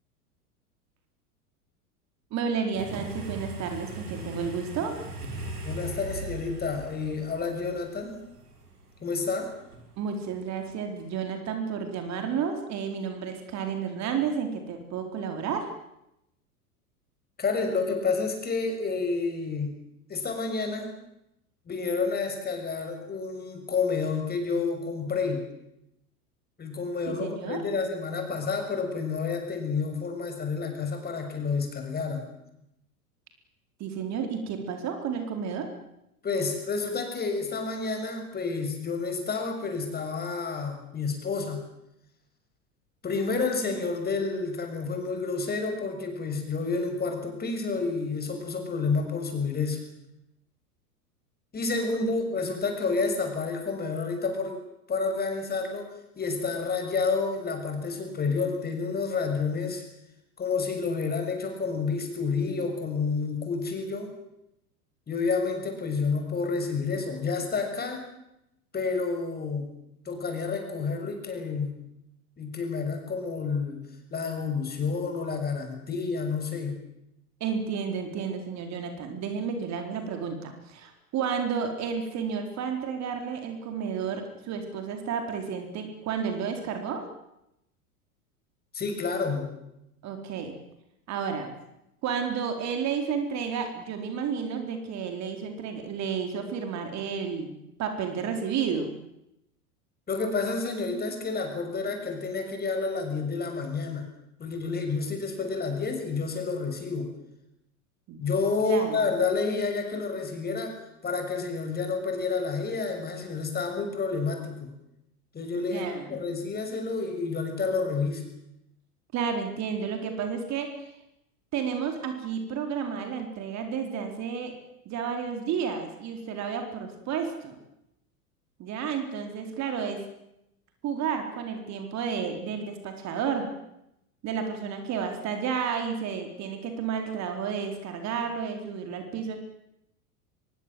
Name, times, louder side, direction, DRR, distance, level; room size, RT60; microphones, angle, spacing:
voice 1, 2.3-5.0 10.0-15.7 27.1-27.6 33.8-35.7 77.4-87.0 90.0-90.5 91.1-91.5 92.0-97.5 97.8-98.9 108.1-108.2 108.6-109.0 115.6-116.1 119.1-120.7 121.5-124.5 124.9-127.6 128.6-130.0 130.8-133.5 134.2-139.4, right 6 dB, 35° right, 5 dB, 4.2 m, -31 dB
sound 1, 2.7-11.3, right 2 dB, 75° right, 5.2 m, -40 dB
voice 2, 5.6-8.2 9.0-9.5 17.4-19.8 20.1-20.9 21.7-25.4 26.6-32.3 36.2-41.6 43.0-49.8 51.5-54.6 54.9-59.8 60.4-64.1 65.1-68.1 68.7-69.7 70.0-71.7 72.4-73.8 74.1-76.8 88.7-89.5 100.1-104.1 104.4-107.1 108.2-114.7 115.3-118.2, left 4 dB, 20° left, 5 dB, 6.6 m, -29 dB
25.0 x 22.0 x 7.8 m, 0.84 s
figure-of-eight pair, 85°, 45 cm